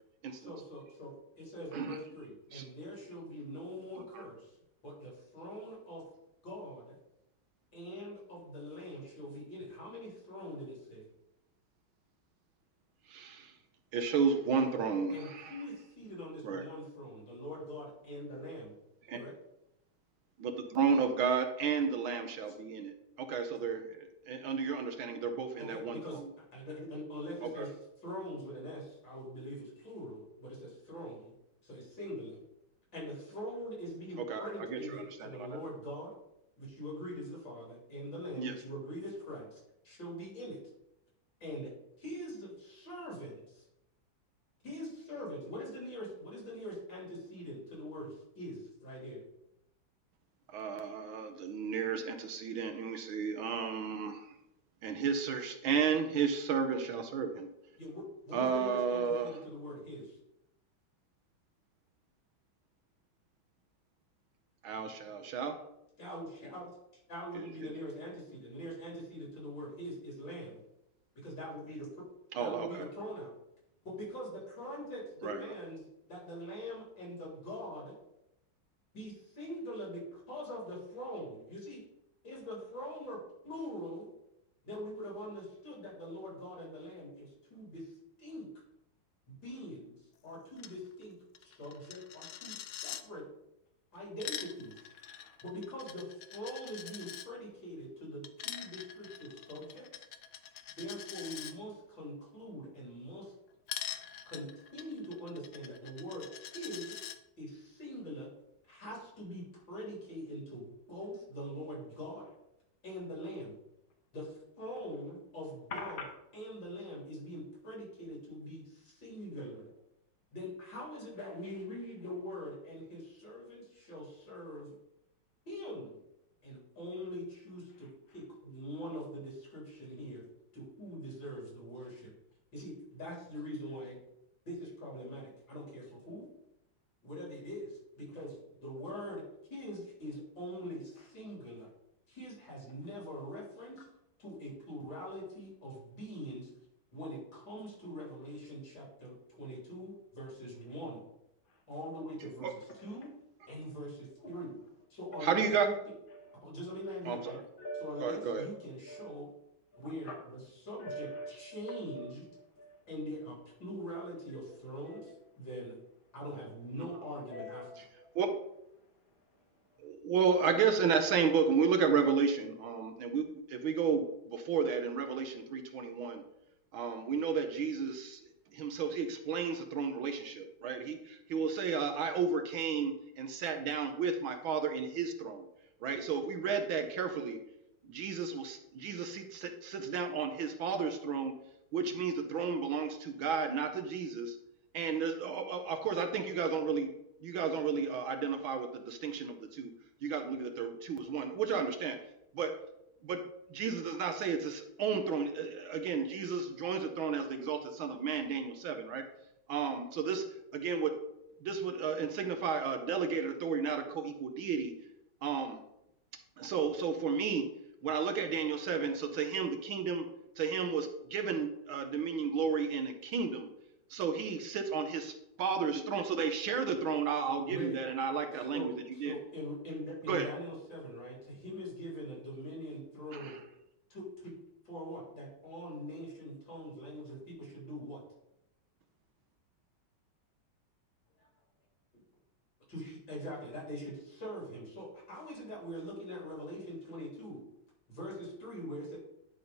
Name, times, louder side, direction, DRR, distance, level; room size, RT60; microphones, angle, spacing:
voice 1, 0.4-4.6 4.8-6.0 6.4-7.0 7.7-11.1 14.5-14.8 15.1-18.8 19.1-19.3 25.6-26.2 26.5-27.7 28.0-31.3 31.6-32.4 32.9-36.1 36.6-39.6 39.8-40.6 41.4-41.7 42.0-43.7 44.6-49.2 57.8-60.2 66.0-66.7 67.1-70.6 71.2-72.0 72.4-73.3 73.8-78.0 78.9-81.8 82.2-83.2 83.4-84.1 84.6-87.9 88.2-88.5 89.3-89.9 90.2-93.3 93.9-94.9 95.4-100.1 100.8-103.3 104.2-104.5 104.7-106.3 106.5-106.9 107.4-108.3 108.7-112.3 112.8-113.6 114.1-114.3 114.6-116.0 116.3-119.7 120.3-124.7 125.5-126.0 126.4-130.2 130.5-132.1 132.5-134.0 134.5-136.3 137.0-139.2 139.5-141.7 142.1-143.8 144.2-146.5 146.9-151.0 151.7-153.1 153.5-154.5 154.9-155.7 156.4-157.4 157.8-159.3 159.8-162.2 162.9-165.1 165.4-165.7 166.1-167.6 227.5-227.8 228.3-233.4 233.9-234.3 234.6-238.0 241.2-241.3 241.9-242.0 242.7-247.4 247.9-249.0, equal, 60° left, -4 dB, 4.3 m, -43 dB
voice 2, 13.1-13.5 13.9-15.6 16.4-16.6 19.1-19.2 20.4-26.3 27.4-27.7 34.3-35.6 38.4-38.5 50.5-54.3 54.8-57.5 58.3-59.4 64.6-65.6 67.3-67.5 72.3-72.8 75.2-75.5 152.4-152.5 155.2-155.7 157.0-157.4 158.0-158.5 168.1-168.3 169.8-176.2 176.7-178.2 178.5-185.5 185.8-187.4 187.8-191.3 191.7-194.4 194.7-196.9 197.2-199.7 200.0-202.0 202.3-202.5 203.0-203.2 203.5-209.0 209.5-210.2 210.5-210.9 211.4-214.7 215.2-215.6 216.4-217.4 217.8-220.1 220.4-223.5 223.9-225.1 225.4-228.7 229.0-229.1 230.0-230.3 233.1-233.4, right 6 dB, 75° right, 6 dB, 1.6 m, -33 dB
Coin (dropping), 90.6-90.7 91.0-91.1 91.3-93.0 94.0-97.3 98.2-101.5 103.7-107.2, left 10 dB, 80° left, 0.9 m, -44 dB
voice 3, 95.0-95.4 115.8-115.9 151.5-151.6 152.9-153.0 155.1-155.7 156.1-156.4 157.6-158.1 158.9-159.1 159.7-160.1 160.8-161.3 161.6-162.8 164.5-164.6 164.8-165.1 167.3-167.7 168.0-168.1, right 1 dB, 40° left, 1 dB, 0.8 m, -45 dB
10.5 x 3.7 x 5.4 m, 0.82 s
omnidirectional pair, 2.3 m